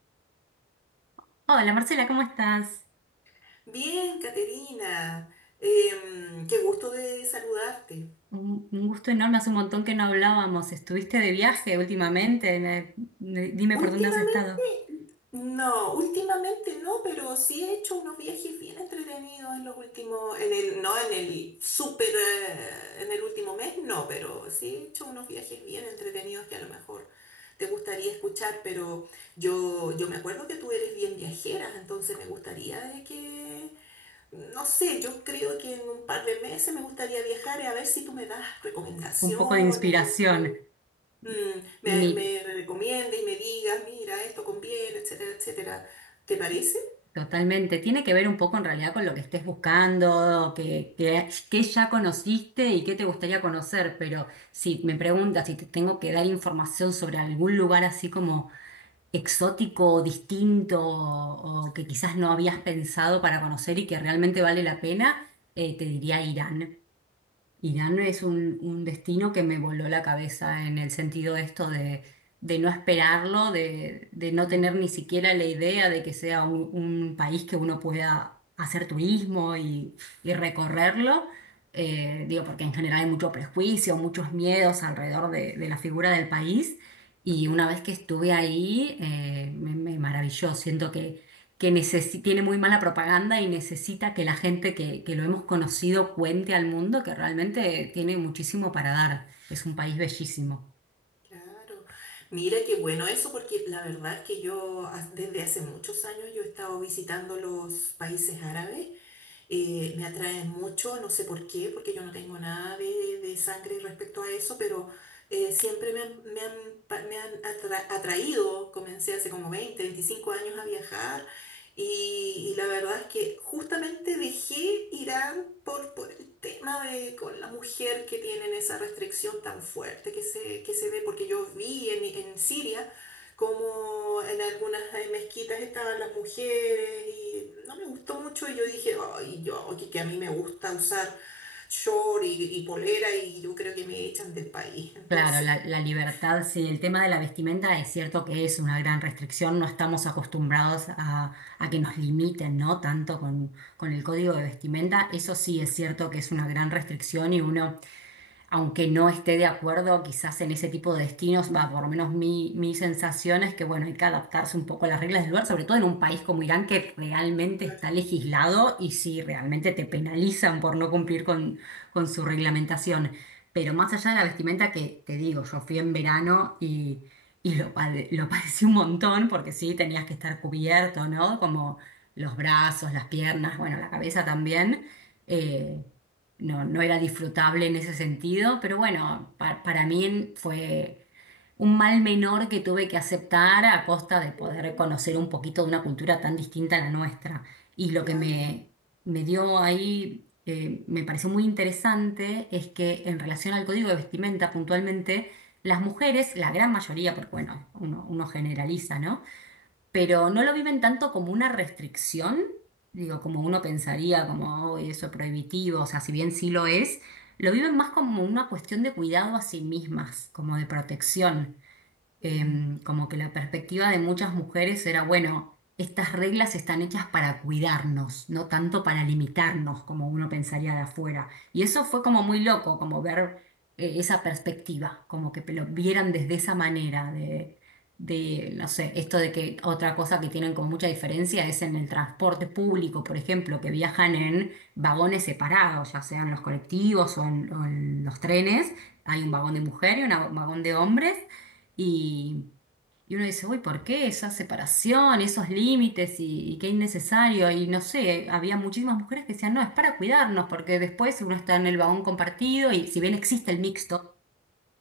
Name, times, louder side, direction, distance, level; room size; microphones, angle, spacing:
voice 1, 1.5-2.7 8.3-14.6 39.2-40.5 41.9-42.2 47.2-58.8 59.1-65.2 65.6-66.7 67.6-72.0 72.4-78.3 78.6-81.4 81.7-86.9 87.3-91.1 91.6-100.6 145.1-158.3 158.5-177.0 177.4-185.0 185.3-185.8 186.4-190.9 191.6-198.6 199.1-200.2 200.5-209.5 209.9-212.5 212.9-221.5 222.2-225.4 225.8-233.3 233.8-237.5 238.0-251.5 251.8-252.5 253.1-264.0, right 2 dB, 60° right, 2.0 m, -26 dB
voice 2, 3.4-8.1 13.7-15.1 15.3-40.5 41.2-46.9 68.0-68.1 74.3-74.7 87.5-87.6 101.3-145.5 146.1-146.2 167.6-167.8 194.4-194.8 198.0-198.5 222.2-222.6 249.3-249.7, left 1 dB, 15° left, 4.1 m, -32 dB
26.0 x 16.5 x 2.3 m
head